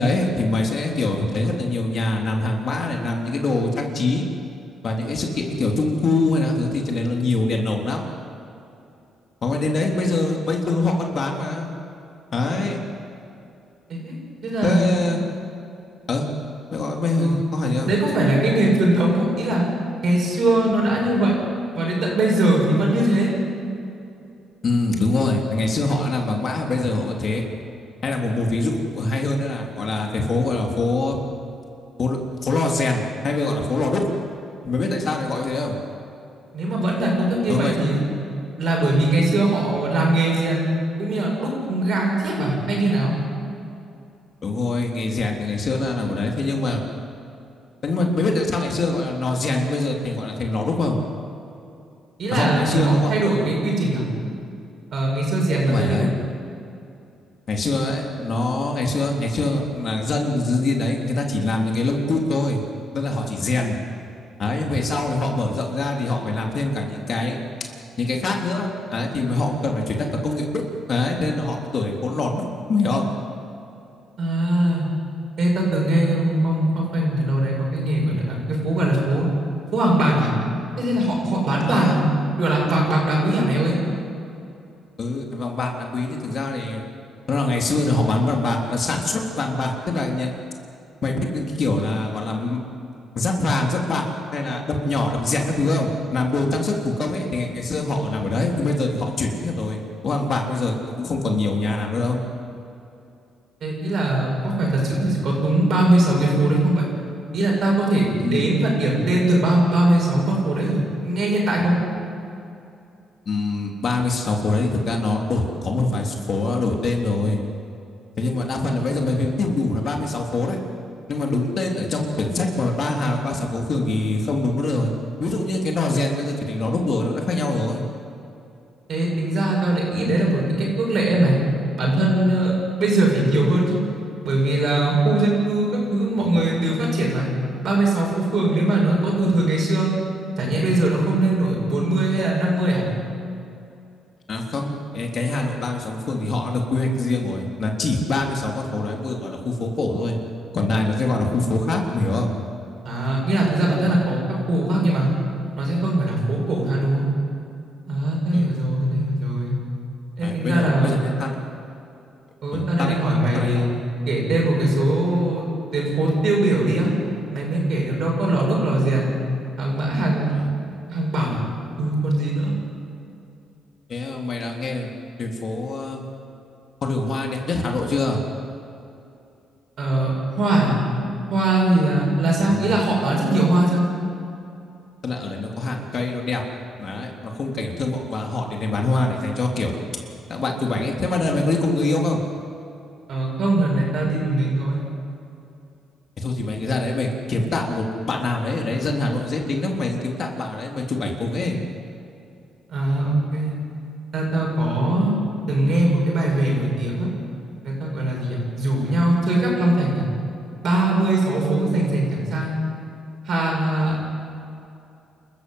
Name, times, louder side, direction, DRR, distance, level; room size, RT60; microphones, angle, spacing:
voice 1, 0.0-4.3 4.8-8.0 9.4-11.7 12.3-12.8 14.6-15.2 16.1-16.3 16.7-17.9 24.6-27.4 28.0-31.2 32.0-34.1 34.6-35.8 37.5-37.8 44.4-46.8 47.8-51.0 52.3-53.4 55.7-56.1 57.5-62.6 62.9-63.8 64.4-67.4 68.0-70.6 70.9-73.1 81.7-82.0 85.0-86.8 87.3-90.3 91.0-92.6 93.2-94.1 94.3-102.2 108.2-108.4 113.3-117.4 118.2-120.6 121.1-124.9 125.2-127.8 144.3-150.2 150.5-152.3 158.3-158.5 160.2-161.4 162.5-163.0 163.3-163.6 170.3-170.5 173.9-174.9 175.2-176.0 176.8-178.2 182.4-182.8 185.0-186.4 186.8-189.8 190.3-192.2 196.2-201.6, left 2 dB, 50° left, 1 dB, 3.5 m, -24 dB
voice 2, 14.4-14.9 17.2-17.4 17.9-19.6 20.0-21.3 21.7-23.3 36.5-38.0 38.6-40.7 41.0-43.1 52.2-54.1 54.9-56.1 74.2-74.9 75.4-79.3 79.7-80.3 80.8-82.1 82.4-83.8 103.6-106.8 107.3-111.8 128.9-131.4 131.8-133.8 134.2-137.3 137.6-139.9 140.4-142.9 152.8-154.2 154.5-155.1 155.6-157.1 157.9-159.5 160.2-160.9 162.4-163.7 164.1-165.4 165.7-166.9 167.3-169.2 169.6-170.4 170.9-171.5 171.8-172.5 179.8-180.7 181.3-183.9 193.1-194.8 202.7-203.6 204.1-205.2 205.5-207.1 207.6-210.0 210.6-212.6 213.3-214.1, right 1 dB, 60° right, -1 dB, 7.6 m, -21 dB
28.0 x 14.0 x 8.1 m, 2.7 s
cardioid pair, 90°, 0 cm